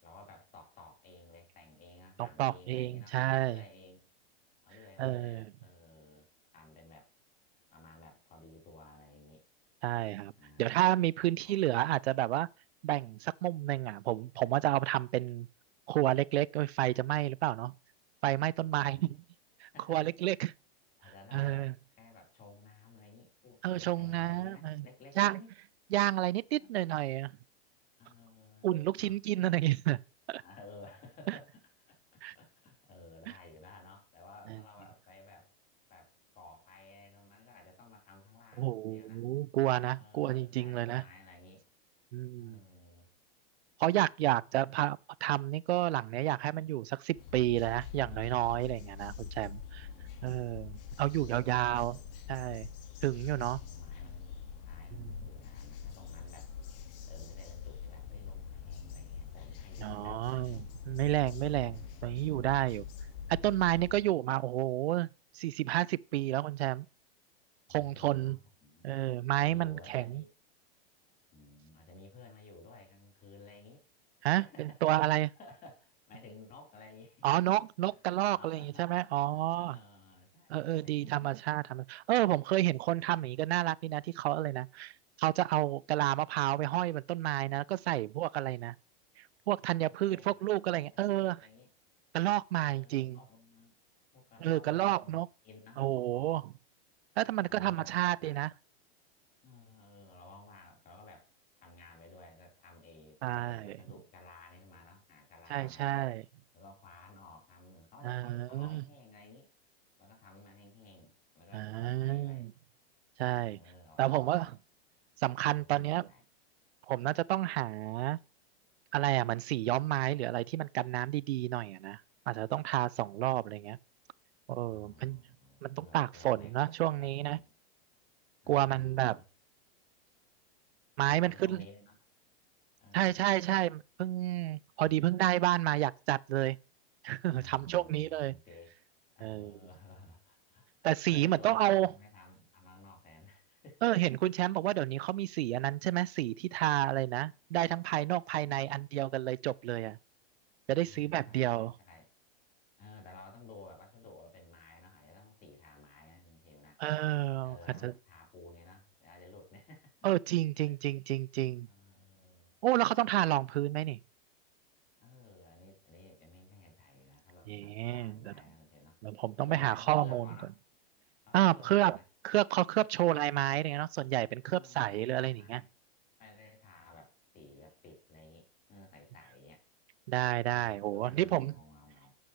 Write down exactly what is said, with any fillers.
เราก็แบบตอกตอกเองเลยแต่งเองอาหารตอกตอกเอเองอะไรงใช่เงี้ยเนาะอะไรเองอันนี้เลยเอก็แบบเอออทำเป็นแบบประมาณแบบพอดีตัวอะไรอย่างนี้ใช่ครับอ่เดี๋ยวถ้าามีพื้นที่เหลืออาจจะแบบว่าแบ่งสักมุมหนึ่งอ่ะผมผมว่าจะเอาไปทำเป็นครัวเล็กๆโอ้ยไฟจะไหม้หรือเปล่าเนาะไฟไหม้ต้นไม้ครัวเล็กอาจจะๆเออได้แบบแค่แบบชงน้ำอะไรอย่างนี้พูดเออชงน้เล็กๆน้อยๆำเออนะเล็กย่างๆย่างอะไรนิดๆหน่อยๆอะเอออุ่นลูกชิ้นกินอะไรอย่างเงี้ย เออเออได้อยู่ได้เนาะแต่ว่าถ้าเราแบบไปแบบแบบก่อไฟอะไรตรงนั้นก็อาจจะต้องมาทำข้างล่างโอ้โหอย่างเดียวนะกลัวนะเออกลัวจริงๆเลยนะ ย่างต้นไม้อะไรอย่างนี้อืมเออเพราะอยากอยากจะพาทำนี่ก็หลังเนี้ยอยากให้มันอยู่สักสิบปีเลยนะอย่างน้อยๆอะไรอย่างเงี้ยนะคุณแชมป์เออเอาอยู่ยาวๆใช่ถึงอยู่เนาะไม้มันได้อืมันอยู่มนานนะถ้าตรงนั้นแบบเออแต่ละจุดที่แบบไม่ลมแรงอะไรเงี้ยต้นไม้เยอ๋ออะนะไม่แรงไม่แรงตรงนี้อยู่ได้อยู่ไอ้ต้นไม้นี่ก็อยู่มาโอ้โหสี่สิบห้าสิบปีแล้วคุณแชมป์คงทนอ๋อเออไม้เอมันแข็งออาจจะมีอืมอาจจะมีเพื่อนมาอยู่ด้วยกลางคืนอะไรอย่างนี้ ฮะเป็นตัวอะไร หมายถึงนกอะไรอย่างนี้อ๋อนกนกกระรอกอะไรอย่างงี้ใช่ไหมอ๋อ เออใช่เออเออใช่ดีธรรมชาติทำเออผมเคยเห็นคนทำอย่างนี้ก็น่ารักดีนะที่เขาอะไรนะเขาจะเอากะลามะพร้าวไปห้อยบนต้นไม้นะแล้วก็ใส่พวกอะไรนะพวกธัญพืชพวกลูกอะไรเงี้ยเออเอออะไรอย่างนี้กระรอกมาจริงออกลงมาพวกกระรอกๆเออกระรอกนกกินโอ้โหน้ำแล้วถ้ามันก็ธรรมชาติดีนะเออเออเราว่างๆเราก็แบบทำงานไปด้วยจะทำเอใชไอ้วัส่ดุกะลานี่มาแล้วหากะลาใช่ใช่มาแล้วก็คว้านออกทำเหมือนเขาอ่ทำห่อให้าแห้งอะไรอย่างนี้แล้วก็ทำมาแห้งๆแล้วก็อ่ม้วนใส่าไปใช่เออเอาแต่ผมว่าสำคัญตอนเนี้ยผมน่าจะต้องหาอะไรอ่ะมันสีย้อมไม้หรืออะไรที่มันกันน้ำดีๆหน่อยอ่ะนะอาจจะต้องทาสองรอบอะไรเงี้ยเออมันมันต้องตากฝนนะช่วงนี้นะกลัวมันแบบไม้มันขึ้น ช่วงนี้เนาะเอใช่อใช่ใช่เพิ่งพอดีเพิ่งได้บ้านมาอยากจัดเลย ทำช่วงนี้เลยโอเคเออเออแต่สีเหมือนต้องเอา ไม่ทำทำข้างนอกแทน เออเห็นคุณแชมป์บอกว่าเดี๋ยวนี้เขามีสีอันนั้นใช่ไหมสีที่ทาอะไรนะได้ทั้งภายนอกภายในอันเดียวกันเลยจบเลยอ่ะจะได้ซื้อแบบเดียวใช่ใช่เออแต่เราต้องดูแบบวัสดุว่าเป็นไม้นะอาจจะต้องสีทาไม้นะจริงๆนะเออเอออาจจะถ้าแบบทาปูนเนี่ยนะเดี๋ยวอาจจะหลุดเนี่ย เออจริงจริงจริงจริงจริงเออโอ้แล้วเขาต้องทารองพื้นไหมนี่เอออันนี้อันนี้จะไม่แน่ใจนะถ้าแบบเย่แบบทาไม่เดี๋ยวได้นะเฉยๆเนาะเดี๋ยวผมต้องไปหาข้อมูลก่อนอ่าเขาเคลือบเคลือบไหมเคลือบเขาเคลือบโชว์ลายไม้อะไรเงี้ยเนาะส่วนใหญ่เป็นเคลือบใสหรืออะไรอย่างเงี้ย ไม่ได้ทาแบบสีแบบปิดอะไรอย่างงี้เออใสๆอย่างเงี้ยได้ได้โหเออให้มันที่ผมดูเงาเงา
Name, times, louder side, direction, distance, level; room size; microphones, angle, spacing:
voice 1, 0.0-3.2 3.4-4.0 4.6-6.3 6.5-7.1 7.7-9.4 10.4-10.7 11.2-11.6 18.6-19.1 19.7-20.1 21.0-25.5 26.6-26.7 28.0-29.1 30.4-31.6 31.9-35.5 35.9-39.3 40.0-41.6 42.4-43.1 44.4-44.5 49.7-50.2 50.9-52.1 53.4-54.4 54.6-56.5 57.0-60.6 61.5-62.2 63.9-64.1 66.1-66.2 67.7-68.9 69.4-70.3 71.3-73.8 74.3-74.9 75.4-77.4 77.8-81.3 87.8-88.0 89.8-91.7 92.5-93.7 94.1-96.4 97.5-98.4 99.4-101.3 101.6-105.9 106.5-109.5 110.0-112.5 113.4-114.5 115.5-116.2 124.7-126.5 126.8-127.5 128.4-129.1 131.0-132.0 132.8-133.4 134.8-135.1 137.3-138.7 139.2-143.9 148.4-148.8 150.8-152.1 152.8-156.8 157.4-159.9 161.6-162.6 165.0-169.0 169.5-170.5 171.2-172.0 172.8-173.0 174.4-175.7 176.2-179.6 180.5-182.2, left 3 dB, 25° left, 4.3 m, -56 dB
voice 2, 2.2-3.6 5.0-5.5 9.8-10.3 10.6-12.5 12.8-15.5 15.9-17.7 18.2-19.2 19.6-20.5 21.3-21.7 23.6-24.9 25.2-25.4 25.9-27.3 28.6-30.0 30.3-30.4 31.3-31.4 32.2-32.3 38.6-41.0 42.1-42.6 43.8-49.9 50.2-52.0 52.3-52.7 53.0-53.6 55.0-55.1 59.8-62.8 63.3-65.1 65.3-66.9 67.7-68.4 68.8-70.2 74.2-75.3 77.2-79.8 80.5-84.9 85.2-88.8 89.5-91.4 92.1-93.2 94.4-95.3 95.8-96.4 97.2-98.5 103.2-103.8 105.5-106.2 108.0-108.8 111.5-112.5 113.2-113.6 114.0-114.5 115.2-116.1 116.9-118.2 118.9-122.0 122.3-123.8 124.5-125.2 125.6-127.4 128.5-129.2 131.0-131.7 132.9-136.6 137.0-138.3 139.2-139.5 140.8-141.9 143.8-150.0 150.7-151.7 156.8-157.6 157.8-157.9 160.0-161.7 162.6-164.0 167.5-168.3 169.0-170.3 171.3-172.0 172.2-175.6 180.1-181.5, right 15 dB, 85° right, 0.5 m, -30 dB
sound 1, 47.2-64.0, left 7 dB, 60° left, 1.9 m, -45 dB
11.0 x 8.4 x 3.2 m
hypercardioid pair, 135°, 31 cm